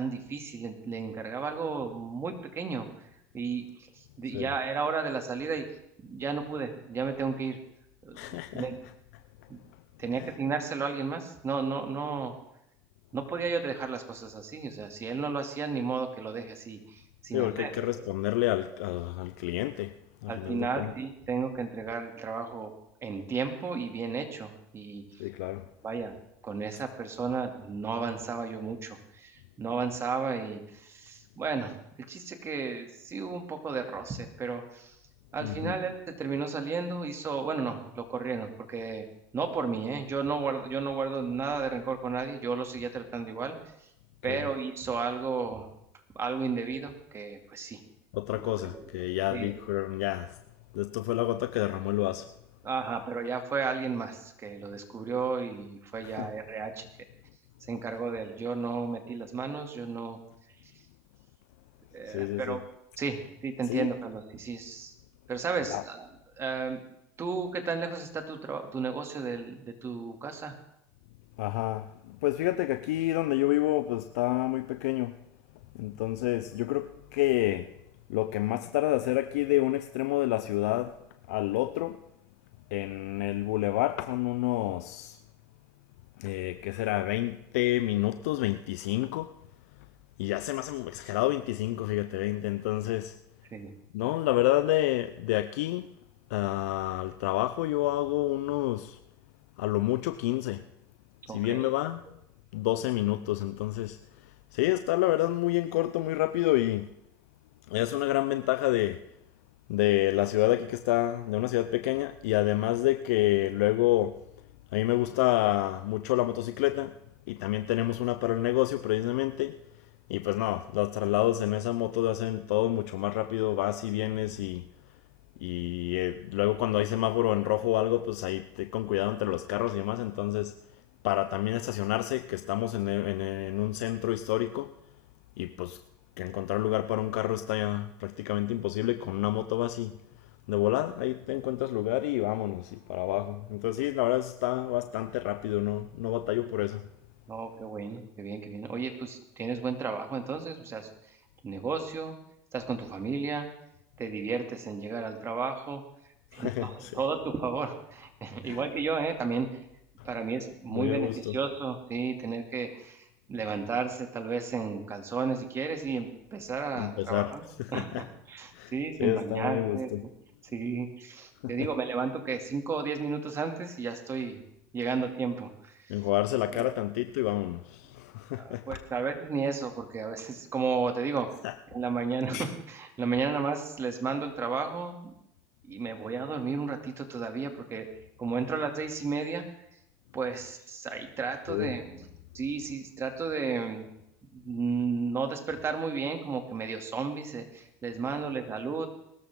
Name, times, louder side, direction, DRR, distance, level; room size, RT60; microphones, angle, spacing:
voice 1, 0.0-2.9 3.3-5.6 6.0-7.6 8.0-8.8 9.5-9.6 10.0-12.3 13.1-18.1 20.3-22.7 23.0-25.2 25.8-26.1 26.4-31.8 32.1-35.0 35.3-39.0 39.3-43.5 44.2-45.7 46.1-47.8 48.4-48.9 49.3-49.5 52.6-56.9 57.7-60.2 61.9-62.6 63.0-64.9 65.3-66.1 66.4-66.8 67.2-70.6 93.5-93.7 101.3-101.7 147.3-151.2 151.4-152.2 152.5-153.5 154.0-155.8 156.3-159.6 160.0-167.4 167.7-169.9 170.5-174.4 174.7-176.0 176.4-176.7 178.4-181.3 181.7-185.1 185.7-187.9 188.2-189.4 190.1-192.1 192.3-193.9 194.3-198.9, right 5 dB, 35° right, 5 dB, 2.6 m, -33 dB
voice 2, 8.1-8.7 10.2-10.3 17.3-19.9 20.2-20.9 25.2-25.7 35.4-35.7 44.3-44.4 48.1-50.4 50.7-52.3 56.0-56.3 62.1-62.6 63.7-63.9 65.7-65.8 71.4-75.2 75.7-77.7 78.1-81.0 81.3-82.0 82.7-85.2 86.2-89.3 90.2-93.2 93.9-95.9 96.3-99.0 99.6-100.6 101.3-102.0 102.5-106.9 107.7-109.0 109.7-114.2 114.7-116.9 117.3-119.6 120.1-124.6 125.4-130.6 131.0-134.8 135.4-135.8 136.2-140.0 140.5-146.8 156.3-156.9 158.4-158.6 160.0-160.1 160.7-161.4 166.7-167.3 167.6-168.0 168.5-168.7 169.0-170.0 171.4-171.7 175.9-178.6 181.4-181.5 182.3-182.4 191.5-191.7, left 16 dB, 80° left, 11 dB, 0.6 m, -29 dB
21.0 x 13.5 x 3.8 m, 0.81 s
supercardioid pair, 90°, 8 cm